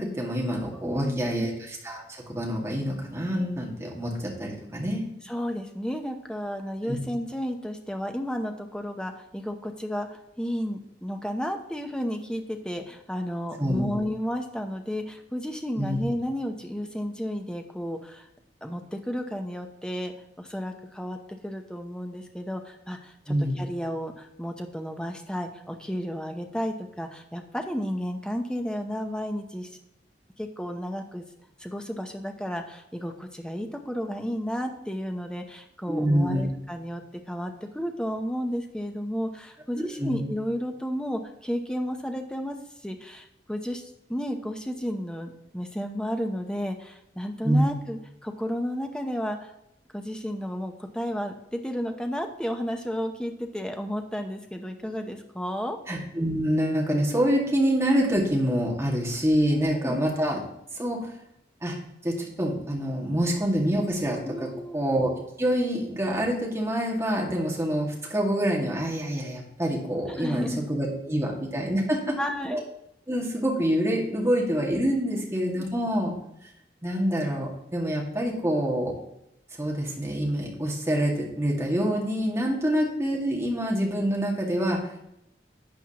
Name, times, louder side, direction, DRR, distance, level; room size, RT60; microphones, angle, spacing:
voice 1, 0.0-4.1 4.4-5.0 6.8-7.0 13.6-14.0 15.8-16.0 23.3-23.5 35.9-36.5 39.8-40.2 47.4-47.7 55.9-60.4 60.8-61.1 61.6-61.8 62.0-64.5 64.7-72.1 72.5-72.6 73.1-76.1 76.8-78.9 79.6-84.8, equal, 15° right, -2 dB, 2.1 m, -26 dB
voice 2, 0.8-1.5 5.2-18.3 18.6-29.7 30.4-31.2 31.6-42.6 42.8-43.8 44.1-49.5 49.9-55.8 59.5-60.0 64.2-64.8 70.1-70.6 72.2-72.6 75.1-75.2 82.7-82.9, equal, 5° left, 4 dB, 0.9 m, -32 dB
12.0 x 8.0 x 3.0 m, 0.82 s
head